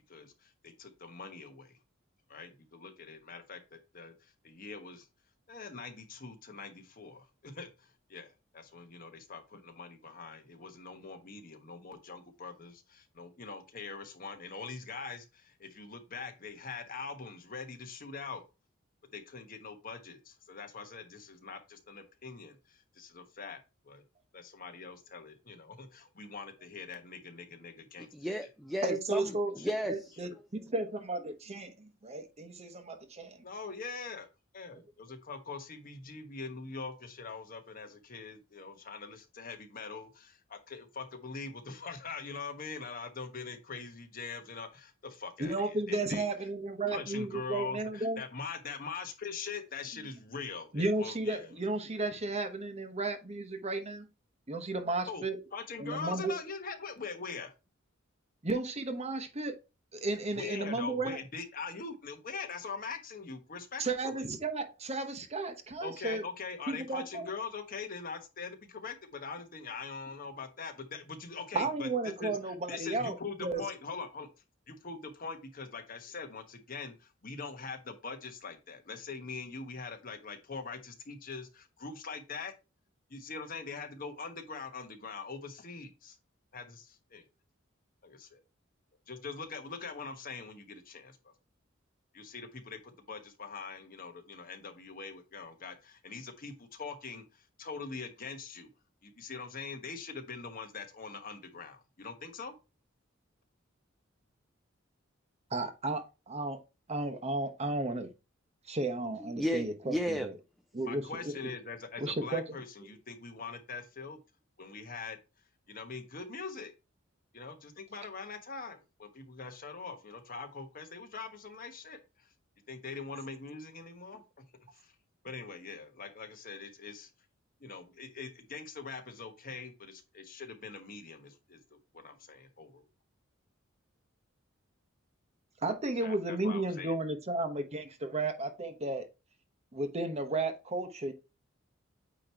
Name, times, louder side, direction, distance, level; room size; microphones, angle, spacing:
voice 1, 0.0-1.8 2.3-5.1 5.5-18.4 19.1-24.0 24.3-28.1 33.4-34.3 34.5-46.3 46.9-51.5 55.1-57.5 60.3-64.2 65.8-71.9 72.2-74.3 74.7-82.5 83.1-86.2 86.5-87.2 88.0-88.4 89.1-91.3 92.1-98.7 99.0-102.5 110.9-114.2 114.6-115.2 115.7-116.7 117.3-122.3 122.7-124.2 124.7-124.9 125.2-127.1 127.6-132.9 136.0-137.0, left 4 dB, 45° left, 1.2 m, -43 dB
voice 2, 28.0-30.0 109.2-110.3, equal, ahead, 0.4 m, -34 dB
voice 3, 28.8-29.5 29.9-33.4 45.4-48.2 50.7-54.1 54.5-55.4 55.8-56.3 58.4-59.6 59.9-61.2 63.8-66.2 66.7-67.3 71.5-73.2 73.4-73.6 105.5-106.0 106.3-106.6 106.9-108.1 108.7-110.3 110.7-111.4 112.0-112.4 135.6-139.0 139.7-141.1, right 2 dB, 35° right, 0.9 m, -33 dB
8.8 x 3.0 x 4.5 m
head